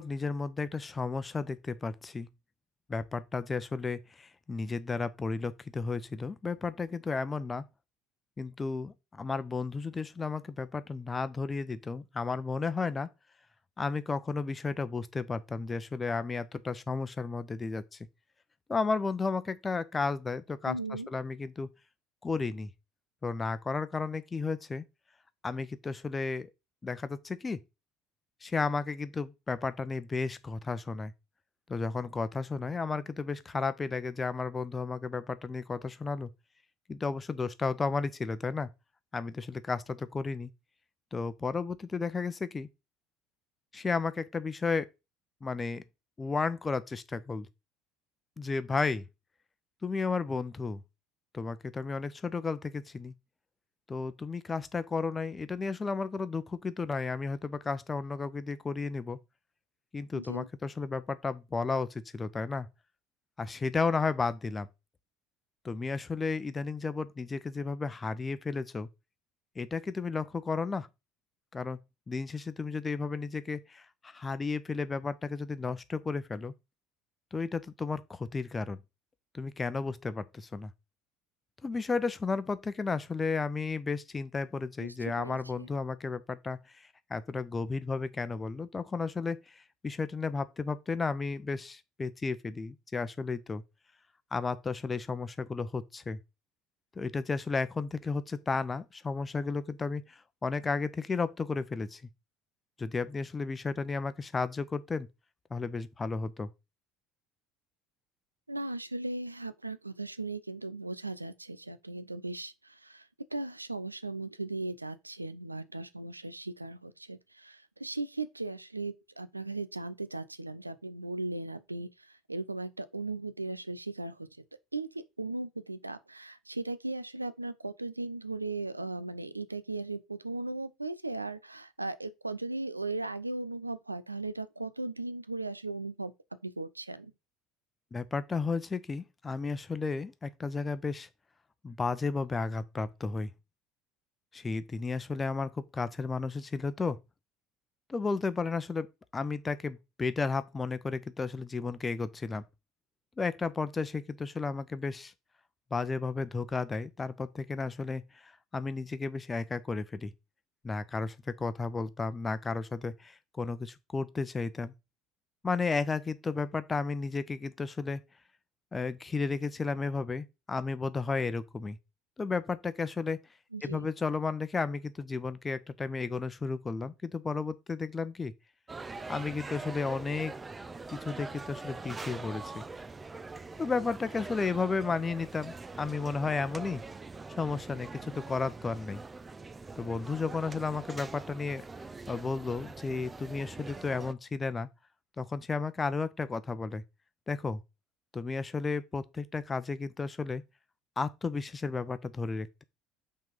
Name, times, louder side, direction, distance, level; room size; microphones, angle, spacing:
voice 1, 0.0-2.3 2.9-7.6 8.4-13.1 13.8-18.0 18.7-21.7 22.2-22.7 23.2-24.8 25.4-26.5 26.8-27.6 28.4-31.1 31.7-36.3 36.9-38.7 39.1-40.5 41.1-42.7 43.7-44.9 45.4-45.8 46.2-47.5 48.4-49.1 49.8-50.8 51.3-53.1 53.9-59.2 59.9-62.7 63.4-64.7 65.6-68.9 69.6-70.9 71.5-71.8 72.1-76.5 77.3-78.8 79.3-80.7 81.6-93.6 94.3-96.2 97.0-102.0 102.8-105.1 105.5-106.5 137.9-141.1 141.6-143.3 144.3-147.0 147.9-148.9 149.1-152.4 153.2-155.1 155.7-160.1 160.6-164.7 165.4-168.0 168.7-171.8 172.2-173.2 173.6-178.3 179.1-180.3 180.9-182.6 183.6-186.8 187.3-189.0 189.8-191.6 192.1-194.7 195.2-196.8 197.3-197.6 198.1-200.4 201.0-202.6, left 4 dB, 20° left, 0.8 m, -33 dB
voice 2, 20.7-21.1 60.1-60.5 84.8-85.7 108.5-124.3 124.7-136.1 136.4-137.1 173.5-173.9, right 2 dB, 90° right, 0.4 m, -37 dB
sound 1, 178.7-194.1, right 3 dB, 20° right, 0.6 m, -43 dB
5.9 x 4.3 x 5.3 m
figure-of-eight pair, 60°, 0 cm